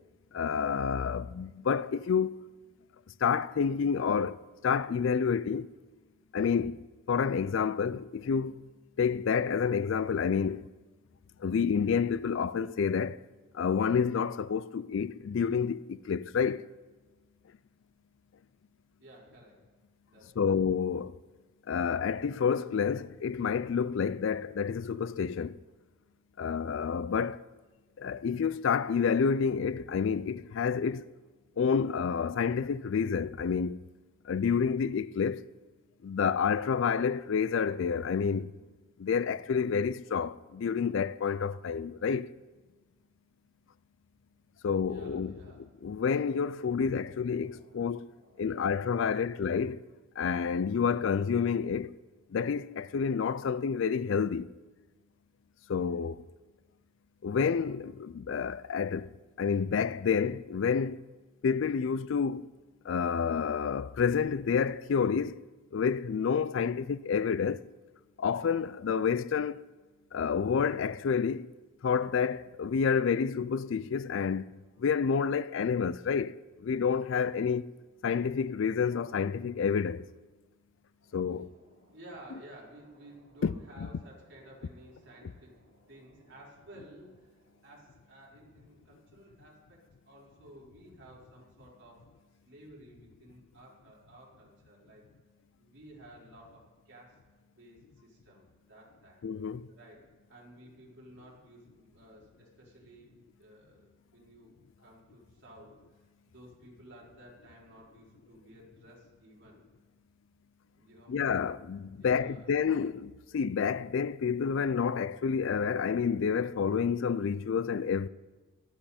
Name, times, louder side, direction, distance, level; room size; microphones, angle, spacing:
voice 1, 0.3-2.4 3.2-5.7 6.3-6.8 7.1-8.6 9.0-10.7 11.4-13.2 13.5-16.6 20.4-21.2 21.7-25.6 26.4-27.4 28.0-31.1 31.6-33.8 34.2-35.4 36.0-38.5 39.0-42.3 44.6-45.3 45.8-48.1 48.4-49.8 50.2-52.0 52.3-54.5 55.7-56.2 57.2-59.1 59.4-61.0 61.4-62.5 62.8-65.4 65.7-67.6 68.2-69.6 70.1-71.5 71.8-77.7 78.0-80.1 81.1-81.5 83.4-83.5 83.8-83.9 99.2-99.7 111.1-118.1, left 6 dB, 65° left, 0.4 m, -29 dB
voice 2, 19.0-19.6 20.1-20.5 44.9-45.7 46.7-49.3 81.0-92.0 92.4-95.0 95.6-97.2 97.5-99.2 99.7-100.0 100.3-103.1 103.4-109.6 110.7-111.2 111.9-112.5, right 1 dB, 55° right, 4.6 m, -54 dB
17.0 x 12.5 x 4.3 m
head